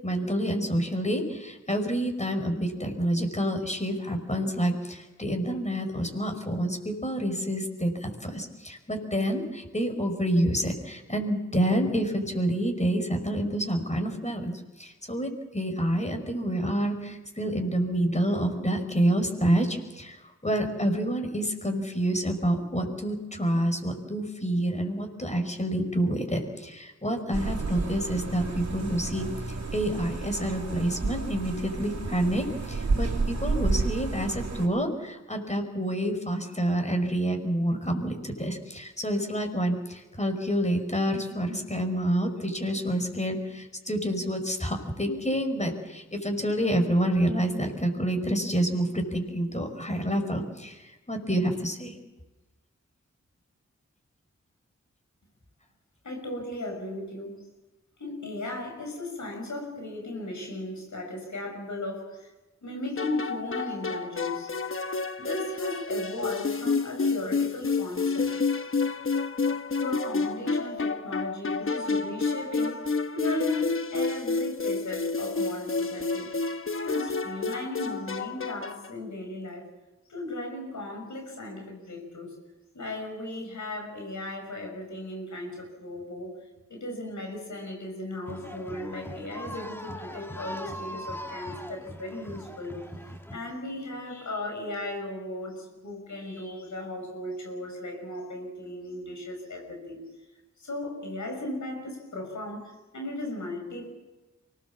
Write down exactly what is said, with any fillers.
mentally and socially every time a big technological shift happens, like the internet or smartphones. People resist it at first, but then they overuse it, and then eventually they settle into some kind of balance. So with A I, I I think we are still in the middle of that chaos stage where everyone is confused about what to trust, what to fear, and what to actually do with it. What I have noticed is that people who see A I as a replacement immediately panic, but people who see it as a tool adapt way faster and react more calmly to this. So it's like when calculators first came out, teachers were scared, students would stop thinking, but eventually everyone realized that calculators just move the thinking to a higher level. What do you have to say? I totally agree with you. In A I is the science of creating machines that is capable of mimicking human intelligence. This has evolved from a theoretical concept to a foundational technology that is reshaping nearly every facet of modern society, from streamlining mundane tasks in daily life to driving complex scientific breakthroughs. Like we have A I for everything in kinds of robo. It is in medicine, it is in household. Like A I is able to detect early stages of cancer, that is very useful. And we have uh, A I robots who can do the household chores like mopping, cleaning, dishes, everything. So A I's impact is profound and it is multi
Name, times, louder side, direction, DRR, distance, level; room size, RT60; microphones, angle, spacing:
voice 1, 0.0-20.2 20.4-52.0, right 1 dB, 25° left, 5 dB, 5.3 m, -28 dB
sound 1, 27.3-34.7, right 3 dB, 70° right, 2.7 m, -31 dB
voice 2, 56.0-57.4 58.0-62.3 62.6-64.5 65.2-68.3 69.8-72.8 73.1-76.3 76.8-79.7 80.1-82.3 82.7-86.4 86.7-92.8 93.3-100.0 100.6-103.9, left 2 dB, 85° left, 2 dB, 6.4 m, -36 dB
sound 2, 63.0-78.9, left 4 dB, 45° left, 1.1 m, -29 dB
sound 3, 88.3-93.4, equal, 10° left, 2.1 m, -40 dB
24.5 x 19.0 x 7.4 m, 1.1 s
cardioid pair, 40°, 29 cm